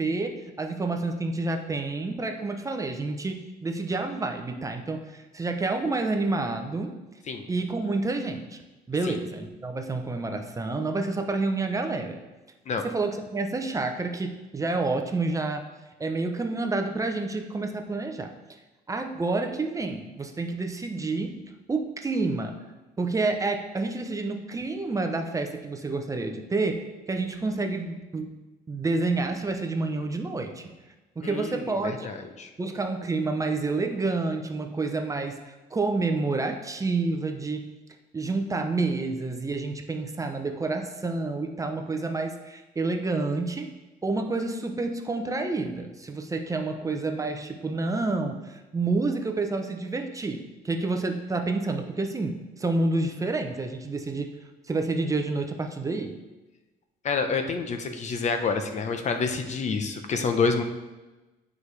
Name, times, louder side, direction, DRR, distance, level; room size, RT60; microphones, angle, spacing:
voice 1, 0.0-6.9 7.5-8.6 8.9-12.2 12.8-15.7 16.0-18.3 18.9-21.4 21.7-22.6 23.0-28.3 28.7-30.6 31.2-32.1 32.6-37.7 38.1-43.7 44.0-54.3 54.7-56.2, right 3 dB, 20° right, 5 dB, 0.6 m, -29 dB
voice 2, 31.2-32.5 57.0-60.6, left 4 dB, 45° left, 6 dB, 0.8 m, -28 dB
10.5 x 4.9 x 3.2 m, 1.1 s
cardioid pair, 110°, 17 cm